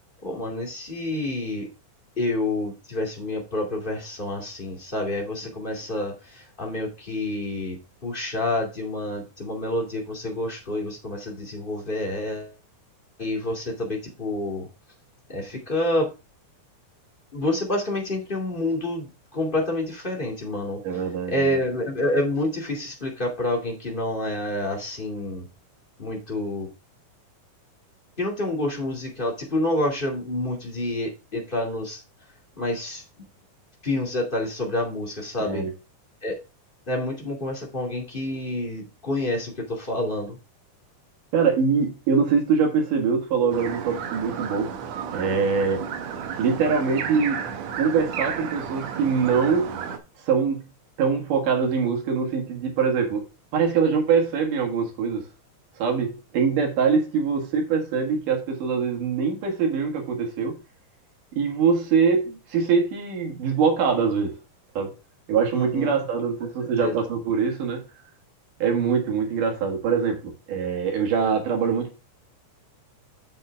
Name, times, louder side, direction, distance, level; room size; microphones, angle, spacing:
voice 1, 0.2-1.7 2.2-12.5 13.2-14.7 15.3-16.1 17.3-20.8 21.3-25.5 26.0-26.7 28.2-32.0 32.6-33.0 33.8-35.6 36.2-36.4 36.9-40.4 65.5-66.0 66.8-66.9, left 1 dB, 20° left, 2.1 m, -28 dB
voice 2, 20.8-21.5 35.4-35.7 41.3-44.7 45.1-45.9 46.4-47.5 47.8-49.7 50.2-50.7 51.0-53.3 53.5-55.3 55.8-60.6 61.3-64.4 64.7-64.9 65.3-67.9 68.6-72.0, right 5 dB, 90° right, 3.3 m, -23 dB
sound 1, 43.5-50.0, right 7 dB, 65° right, 2.0 m, -32 dB
7.8 x 7.0 x 3.4 m
omnidirectional pair, 3.6 m